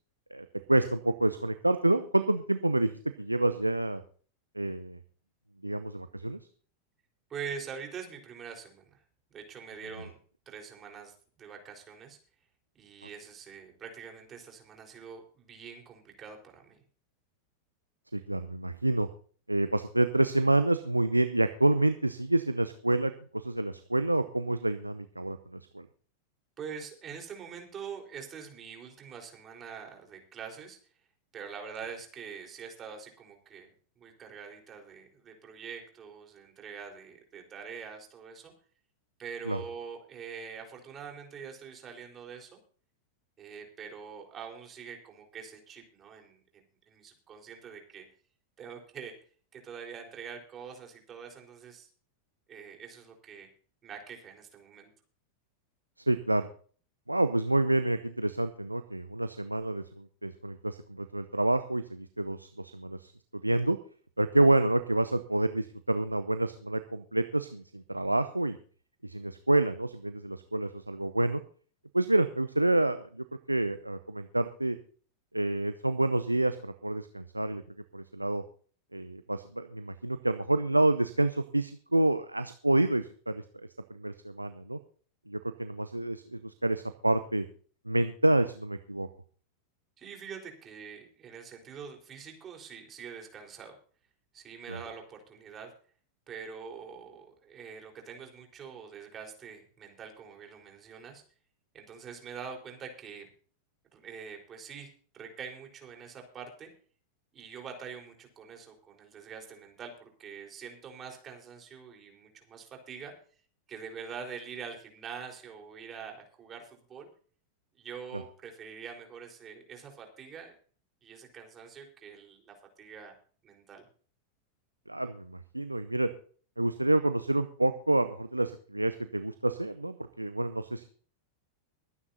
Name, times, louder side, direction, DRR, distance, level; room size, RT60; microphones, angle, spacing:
voice 1, 0.3-2.9 3.2-4.0 4.5-5.0 5.6-6.4 18.1-19.1 19.5-25.9 39.5-39.6 56.1-56.5 57.1-63.1 63.4-63.8 64.2-68.6 69.0-71.4 71.9-74.8 75.3-77.6 77.9-78.4 78.9-83.4 83.9-84.8 85.3-87.5 87.9-89.1 94.7-94.8 118.1-118.2 124.9-126.1 126.6-130.9, right 2 dB, 85° right, 10 dB, 0.7 m, -28 dB
voice 2, 7.3-9.0 9.3-10.2 10.5-12.2 12.7-16.8 26.6-30.8 31.3-38.5 39.2-42.6 43.4-48.0 48.6-49.1 49.5-51.9 52.5-53.5 53.8-54.9 90.0-93.7 94.3-95.7 96.3-101.2 101.7-103.3 103.9-106.7 107.3-113.1 113.7-117.1 117.7-120.5 121.0-123.1 123.4-123.9, right 6 dB, 25° right, 2 dB, 4.2 m, -45 dB
24.0 x 9.7 x 2.8 m, 0.43 s
figure-of-eight pair, 90°, 0 cm